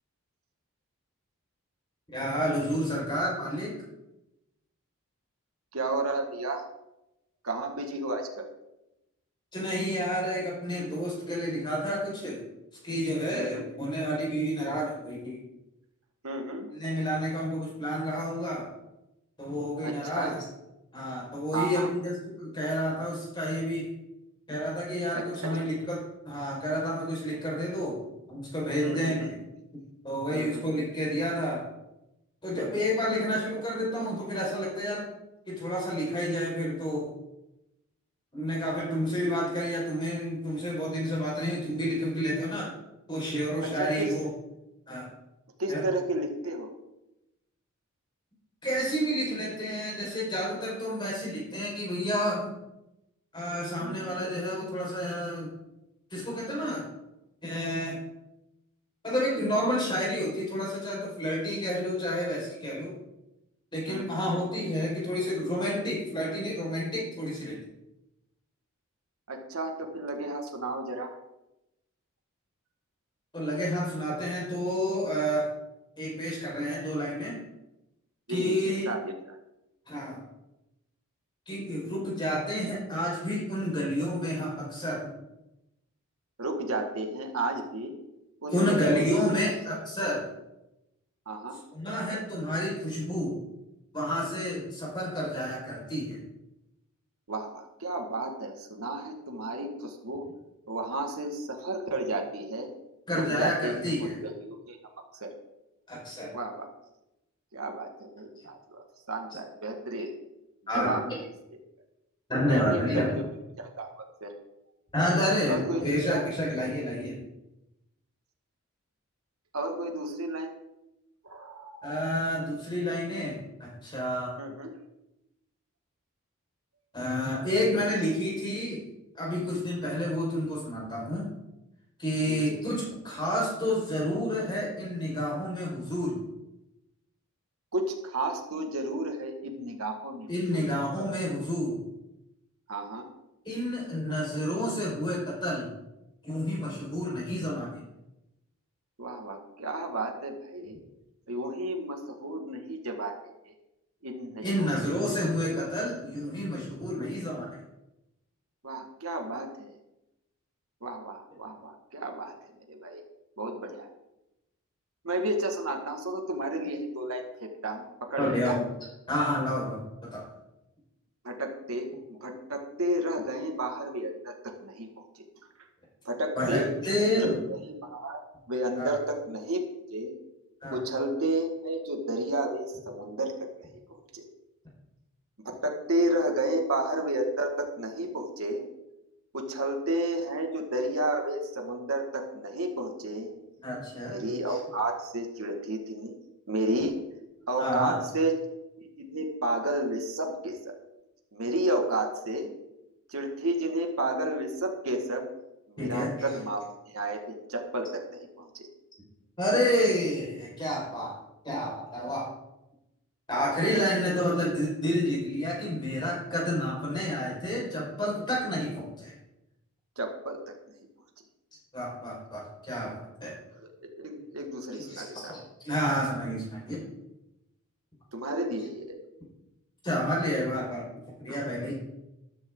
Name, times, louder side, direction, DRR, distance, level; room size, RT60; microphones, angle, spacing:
voice 1, 2.1-3.8 9.5-12.4 12.8-15.4 16.7-18.6 19.4-20.4 20.9-23.9 24.5-28.0 28.3-29.3 30.0-31.6 32.4-35.1 35.5-37.1 38.3-42.7 43.1-44.3 44.9-45.1 45.7-45.8 48.6-52.5 53.3-55.5 56.1-56.9 57.4-58.0 59.0-62.9 63.7-67.6 73.3-75.5 76.0-77.4 78.3-78.9 79.9-80.2 81.5-85.1 88.5-90.3 91.7-93.4 93.9-96.2 103.1-104.1 105.9-106.3 110.7-111.0 112.3-113.2 114.9-117.2 121.8-124.3 126.9-128.8 129.2-131.3 132.0-136.2 140.3-141.8 143.4-145.7 146.2-147.7 154.4-157.5 168.2-168.6 169.1-170.2 176.4-177.4 178.8-179.0 180.6-180.8 193.6-194.1 197.6-198.0 205.8-206.1 209.4-211.1 211.4-212.3 213.3-219.1 221.7-223.3 224.9-226.8 229.8-230.8 231.2-231.7, equal, 20° left, -3 dB, 5.1 m, -30 dB
voice 2, 5.7-6.6 7.4-8.5 13.3-13.6 16.2-16.7 19.8-20.4 21.5-21.9 25.1-25.7 28.8-29.3 30.3-30.8 38.9-39.2 43.6-44.3 45.6-46.7 53.8-54.1 63.9-64.4 69.3-71.2 78.3-79.4 86.4-87.9 88.4-89.2 89.7-89.8 91.3-91.6 97.3-100.2 100.7-102.7 103.1-104.8 105.2-105.3 106.3-106.7 107.5-110.1 110.7-111.1 112.5-113.1 113.8-114.3 115.5-116.2 119.5-120.5 121.2-122.1 124.4-124.7 132.3-132.6 137.7-140.6 142.7-143.1 149.0-150.8 151.3-153.1 153.5-153.6 154.0-155.2 158.6-159.7 160.8-162.3 162.7-163.0 163.4-163.9 165.0-168.6 171.2-174.9 175.2-175.3 176.1-176.7 177.2-177.3 177.6-178.2 178.5-179.6 179.9-180.1 180.7-183.3 183.6-184.3 185.6-188.6 189.3-193.3 193.9-196.1 196.5-196.9 197.5-198.4 199.0-200.8 201.3-202.5 203.1-205.3 205.7-206.6 206.9-207.2 207.5-208.7 220.0-220.6 223.5-225.3 228.1-229.0 231.3-231.4, right 1 dB, 80° right, 4 dB, 1.9 m, -32 dB
13.0 x 12.0 x 3.9 m, 0.91 s
head